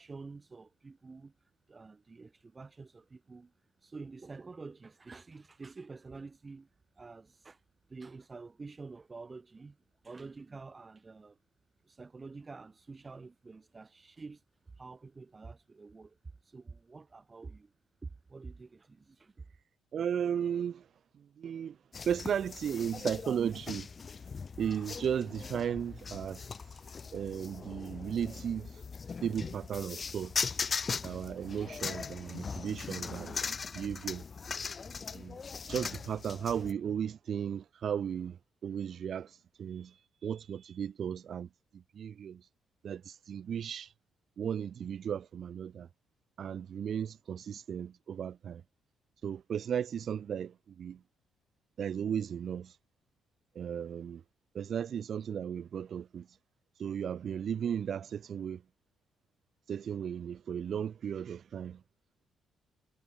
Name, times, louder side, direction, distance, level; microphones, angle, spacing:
voice 1, 0.0-1.3 1.7-3.5 3.8-6.7 7.0-7.6 7.9-9.8 10.0-11.4 11.8-14.4 14.7-16.2 16.4-17.7 18.0-19.5, right 4 dB, 30° right, 2.5 m, -48 dB
voice 2, 19.9-20.9 21.1-21.8 22.1-23.9 24.6-26.8 27.1-28.8 29.2-30.6 31.0-34.2 35.1-35.4 35.7-42.5 42.8-43.9 44.4-45.9 46.4-48.6 49.2-51.0 51.8-52.8 53.6-54.2 54.5-56.4 56.8-58.6 59.7-61.8, right 8 dB, 60° right, 0.3 m, -35 dB
sound 1, 21.9-36.7, left 5 dB, 40° left, 0.7 m, -39 dB
cardioid pair, 90°, 0 cm